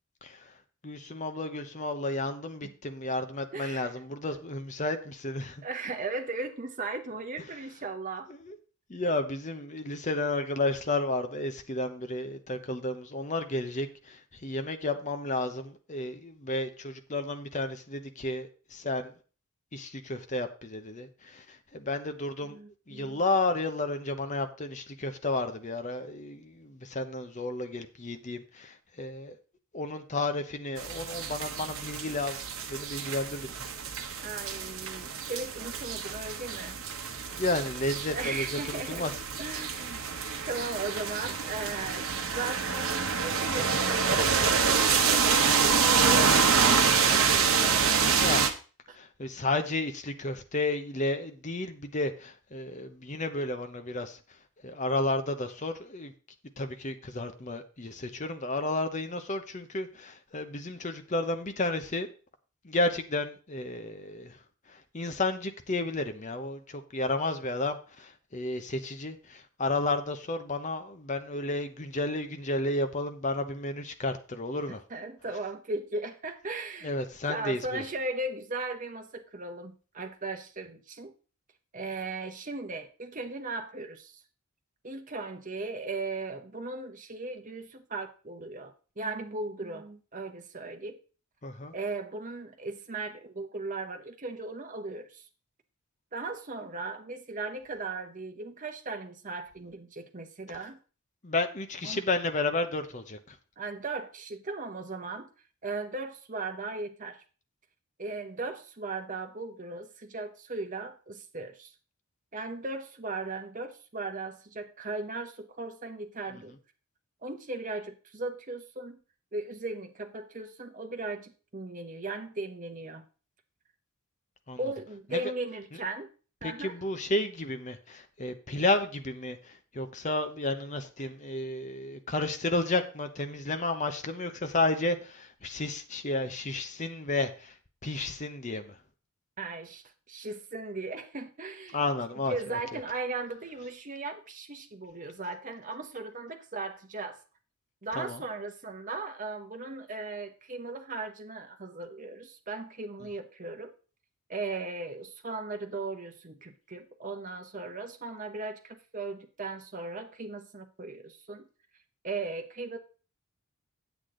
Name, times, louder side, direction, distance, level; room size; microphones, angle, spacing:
voice 1, 0.2-5.6 8.3-8.6 8.9-19.2 19.7-22.6 22.9-29.4 29.7-32.4 32.7-33.7 37.3-39.1 48.1-48.4 48.9-56.1 56.6-62.1 62.6-74.8 76.8-77.8 91.4-91.7 101.2-103.4 116.3-116.4 124.5-124.6 125.1-125.2 125.7-125.8 126.4-138.8 141.7-142.8 147.9-148.2 153.0-153.1, left 2 dB, 35° left, 0.8 m, -32 dB
voice 2, 3.5-3.9 5.6-8.3 22.5-23.2 34.2-36.9 37.2-37.4 38.1-39.0 39.4-40.1 40.5-47.4 48.9-49.0 74.9-76.9 77.3-81.1 81.7-84.2 84.8-91.0 91.7-95.3 96.1-100.8 101.8-102.0 103.6-105.3 105.6-107.2 108.0-111.7 112.3-116.6 117.2-119.0 119.3-123.1 124.6-126.1 126.4-126.8 139.4-141.8 142.3-147.2 147.8-153.7 154.3-161.5 162.0-162.8, right 3 dB, 35° right, 0.9 m, -37 dB
sound 1, 30.8-48.5, right 6 dB, 65° right, 1.0 m, -27 dB
8.2 x 8.2 x 3.8 m
head